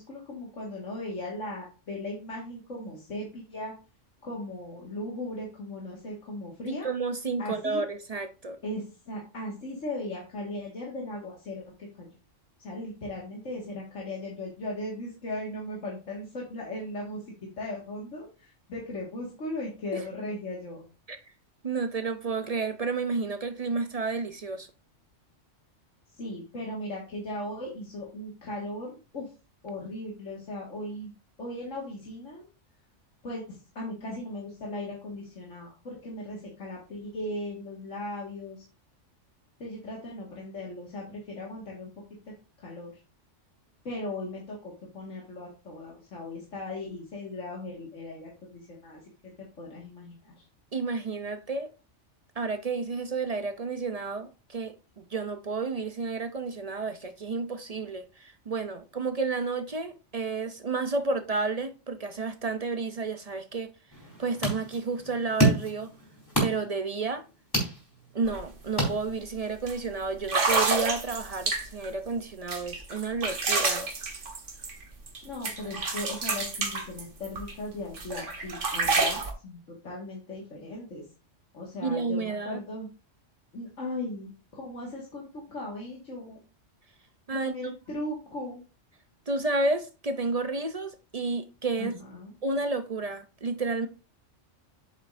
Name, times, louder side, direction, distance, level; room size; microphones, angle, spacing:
voice 1, 0.0-3.7 4.2-6.9 7.4-7.8 8.6-12.1 12.6-20.8 26.2-29.3 29.6-31.1 31.4-32.5 33.2-38.6 39.6-41.9 42.6-42.9 43.8-50.4 75.2-81.0 81.5-82.9 83.5-86.4 87.3-88.6 91.8-92.3, left 1 dB, 90° left, 2.3 m, -38 dB
voice 2, 6.7-8.6 19.9-20.0 21.1-21.2 21.6-24.7 50.7-51.7 52.4-63.7 64.2-65.9 66.4-67.2 68.1-73.9 81.8-82.6 87.3-87.5 89.3-91.9 92.4-93.9, right 3 dB, 40° right, 0.6 m, -31 dB
sound 1, 63.9-69.6, right 1 dB, 15° left, 4.0 m, -30 dB
sound 2, 68.2-68.4 68.7-69.0 69.7-69.8 70.2-71.9 72.5-75.2 75.4-77.5 77.9-79.3, right 3 dB, 75° right, 1.8 m, -28 dB
8.4 x 7.4 x 2.6 m
omnidirectional pair, 1.3 m